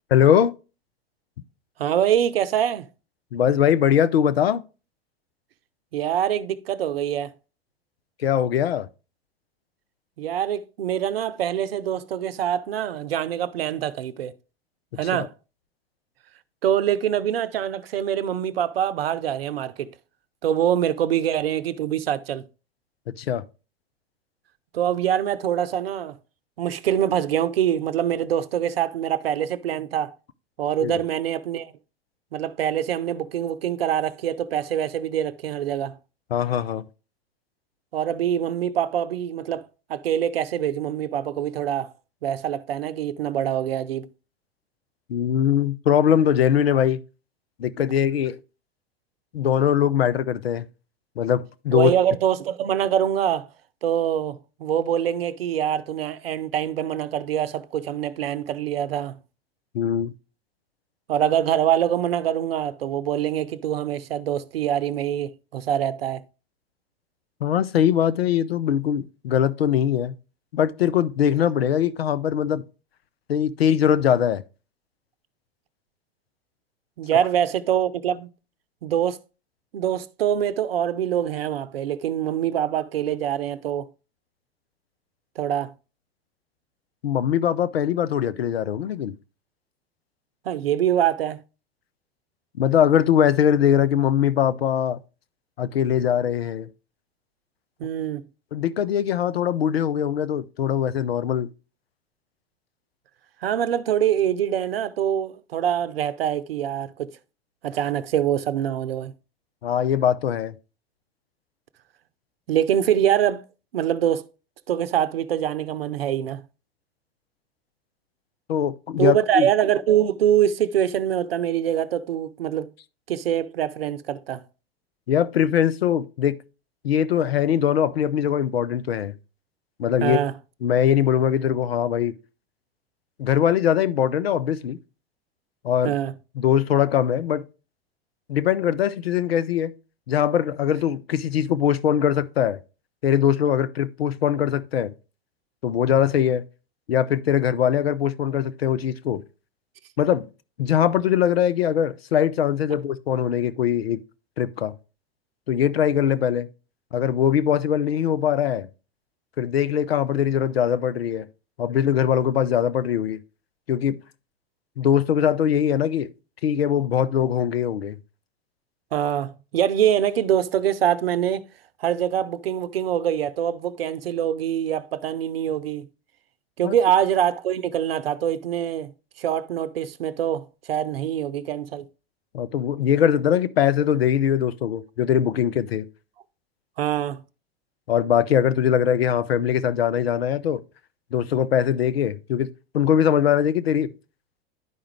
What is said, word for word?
Hello. हाँ भाई, कैसा है? बस भाई बढ़िया, तू बता। यार, एक दिक्कत हो गई है। क्या हो गया? यार, एक मेरा ना पहले से दोस्तों के साथ ना जाने का प्लान था कहीं पे। है ना? अच्छा। तो लेकिन अभी ना अचानक से मेरे मम्मी पापा बाहर जा रहे हैं मार्केट। तो वो मेरे को भी कह रहे हैं कि तू भी साथ चल। अच्छा। तो अब यार मैं थोड़ा सा ना मुश्किल में फंस गया हूँ कि मतलब मेरे दोस्तों के साथ मेरा पहले से प्लान था। और उधर हम्म। मैंने अपने मतलब पहले से हमने बुकिंग वुकिंग करा रखी है, तो पैसे वैसे भी दे रखे हैं हर जगह। हाँ हाँ हाँ। और अभी मम्मी पापा भी मतलब अकेले कैसे भेजूं? मम्मी पापा को भी थोड़ा वैसा लगता है ना कि इतना बड़ा हो गया, अजीब। हम्म प्रॉब्लम तो जेन्युइन है भाई। दिक्कत ये है कि दोनों लोग मैटर करते हैं। मतलब वही, दोस्त। अगर दोस्तों को मना करूंगा तो वो बोलेंगे कि यार तूने एंड टाइम पे मना कर दिया, सब कुछ हमने प्लान कर लिया था। हम्म। और अगर घर वालों को मना करूंगा तो वो बोलेंगे कि तू हमेशा दोस्ती यारी में ही घुसा रहता है। हाँ सही बात है, ये तो बिल्कुल गलत तो नहीं है। बट तेरे को देखना पड़ेगा कि कहाँ पर मतलब तेरी तेरी जरूरत ज्यादा है। यार समझ। वैसे तो मतलब दोस्त दोस्तों में तो और भी लोग हैं वहाँ पे, लेकिन मम्मी पापा अकेले जा रहे हैं तो थोड़ा। मम्मी पापा पहली बार थोड़ी अकेले जा रहे होंगे लेकिन। हाँ, ये भी बात है। मतलब अगर तू वैसे कर देख रहा कि मम्मी पापा अकेले जा रहे हैं, हम्म। तो दिक्कत ये है कि हाँ थोड़ा बूढ़े हो गए होंगे तो थोड़ा वैसे नॉर्मल। हाँ, मतलब थोड़ी एजिड है ना, तो थोड़ा रहता है कि यार कुछ अचानक से वो सब ना हो जाए। हाँ ये बात तो है। लेकिन फिर यार अब मतलब दोस्तों के साथ भी तो जाने का मन है ही ना। तो तू या बता तो यार, अगर तू तू इस सिचुएशन में होता मेरी जगह, तो तू मतलब किसे प्रेफरेंस करता? या प्रेफरेंस तो देख, ये तो है नहीं, दोनों अपनी अपनी जगह इंपॉर्टेंट तो है। मतलब ये, हाँ। मैं ये नहीं बोलूंगा कि तेरे को हाँ भाई घर वाले ज़्यादा इंपॉर्टेंट है ऑब्वियसली, और हाँ। दोस्त थोड़ा कम है। बट डिपेंड करता है सिचुएशन कैसी है। जहाँ पर अगर तू किसी चीज़ को पोस्टपोन कर सकता है, तेरे दोस्त लोग अगर ट्रिप पोस्टपोन कर सकते हैं तो वो ज़्यादा सही है। या फिर तेरे घर वाले अगर पोस्टपोन कर सकते हैं वो चीज़ को, मतलब जहां पर तुझे लग रहा है कि अगर स्लाइट चांसेस है पोस्टपोन होने के कोई एक ट्रिप का, तो ये ट्राई कर ले पहले। अगर वो भी पॉसिबल नहीं हो पा रहा है, फिर देख ले कहाँ पर तेरी जरूरत ज़्यादा पड़ रही है। ऑब्वियसली घर वालों के पास ज़्यादा पड़ रही होगी, क्योंकि दोस्तों के साथ तो यही है ना कि ठीक है वो बहुत लोग होंगे ही होंगे। हाँ यार, ये है ना कि दोस्तों के साथ मैंने हर जगह बुकिंग वुकिंग हो गई है, तो अब वो कैंसिल होगी या पता नहीं नहीं होगी। हाँ क्योंकि आज रात को ही निकलना था, तो इतने शॉर्ट नोटिस में तो शायद नहीं होगी कैंसिल। हाँ, तो वो ये कर सकता ना कि पैसे तो दे ही दिए दोस्तों को जो तेरी बुकिंग के थे। हाँ। और बाकी अगर तुझे लग रहा है कि हाँ फैमिली के साथ जाना ही जाना है, तो दोस्तों को पैसे दे के, क्योंकि उनको भी समझ में आना चाहिए कि तेरी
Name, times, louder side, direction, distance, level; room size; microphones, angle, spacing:
voice 1, 0.1-0.5 3.3-4.6 8.2-8.9 15.1-15.3 23.2-23.4 30.8-31.0 36.3-36.8 45.1-47.0 47.6-48.4 49.3-50.6 51.2-51.9 59.7-60.1 67.4-70.1 70.5-72.6 73.3-74.4 87.0-89.1 92.5-95.0 95.6-96.7 98.5-101.5 109.6-110.5 118.5-119.5 125.1-126.3 126.8-129.1 129.8-130.2 130.6-132.1 133.2-134.8 135.6-135.9 136.4-137.4 138.3-139.7 140.1-142.6 143.0-144.9 145.6-146.4 146.9-149.2 150.0-150.3 150.6-154.0 154.4-154.7 155.5-156.5 156.9-158.7 159.4-161.3 161.6-163.2 163.7-164.0 164.8-166.1 166.4-168.0 176.6-176.8 182.3-185.8 187.9-190.6 191.1-192.5 192.7-193.9, left 9 dB, 80° left, 0.6 m, -21 dB
voice 2, 1.8-2.9 5.9-7.3 10.2-14.3 15.0-15.3 16.6-19.9 20.4-22.4 24.7-26.2 26.6-30.1 30.6-31.7 32.3-35.9 37.9-41.9 42.2-44.1 51.7-53.5 53.8-59.2 61.1-66.2 77.0-78.3 78.8-79.2 79.7-83.9 85.4-85.7 90.5-91.4 97.8-98.2 103.4-107.1 107.6-109.1 112.5-113.4 113.7-114.2 114.7-116.4 119.0-122.7 123.1-124.4 130.0-130.3 135.8-136.1 168.9-171.4 171.8-175.9 176.6-178.9 179.2-181.8 186.8-187.2, right 10 dB, 75° right, 0.7 m, -24 dB
11.0 x 4.9 x 3.2 m
hypercardioid pair, 95°, 30 cm